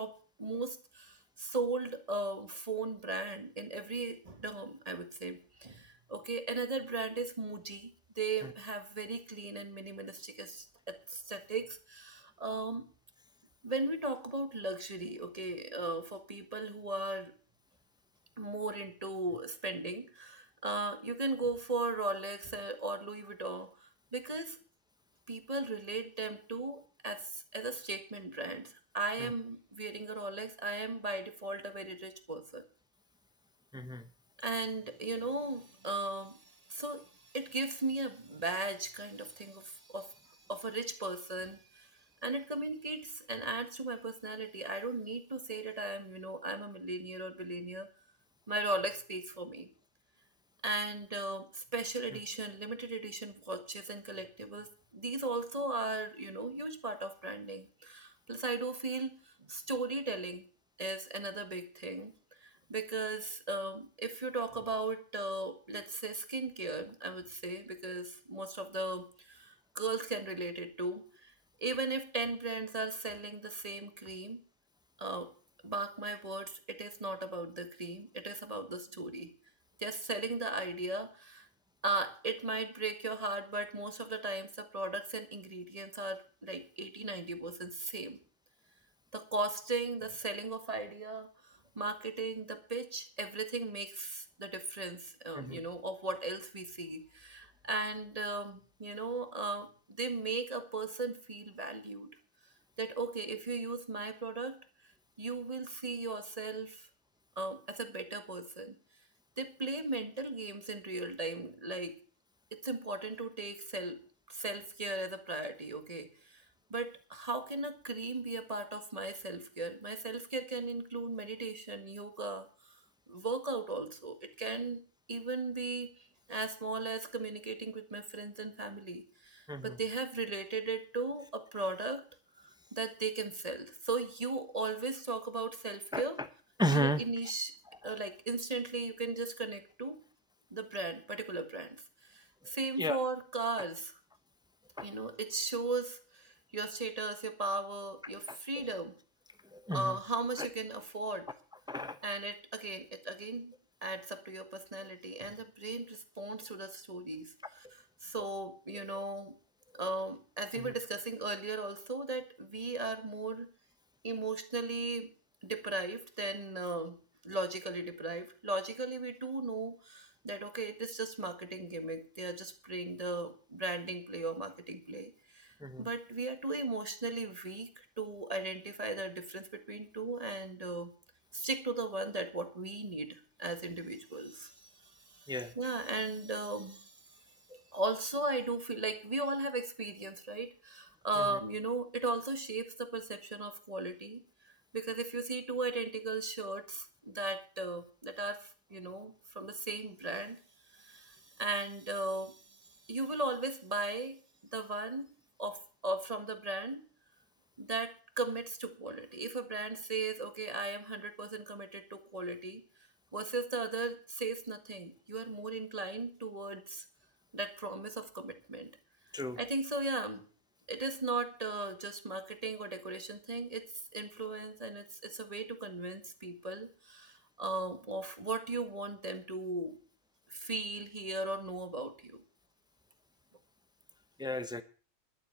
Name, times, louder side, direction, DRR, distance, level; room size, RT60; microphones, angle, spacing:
voice 1, 0.0-12.9 13.6-17.3 18.4-24.6 25.3-32.6 34.4-41.9 42.2-47.9 48.5-49.7 50.6-60.4 60.8-62.1 62.4-71.3 71.6-74.4 75.0-75.3 75.6-79.3 79.8-81.5 81.8-88.2 89.1-99.7 100.0-102.2 102.8-104.6 105.2-106.9 107.3-108.7 109.4-112.0 112.5-114.0 114.3-116.4 116.7-122.8 123.1-124.8 125.1-132.0 132.4-136.2 136.7-137.5 137.8-140.0 140.5-143.9 144.8-148.9 149.7-151.3 152.0-153.5 153.8-157.7 158.0-159.3 159.7-163.5 164.0-165.1 165.4-180.9 181.3-186.9 187.7-194.2 194.7-200.4 200.7-202.6 202.9-204.2 204.5-205.1 205.4-206.8 207.6-212.6 213.1-216.8 217.3-218.7 219.4-220.3 220.7-223.7 223.9-229.8 230.3-232.2, right 3 dB, 30° right, 7 dB, 1.8 m, -37 dB
voice 2, 33.7-34.1 95.3-95.6 129.5-129.8 135.9-136.3 136.6-137.0 142.8-143.0 144.8-144.9 148.3-148.7 149.5-150.0 150.4-150.5 151.7-152.0 160.5-160.7 175.6-175.9 185.3-185.5 187.5-187.6 191.3-191.4 219.1-219.4 234.2-234.6, equal, 5° right, 12 dB, 0.7 m, -34 dB
11.5 x 8.0 x 8.7 m, 0.39 s
omnidirectional pair, 1.3 m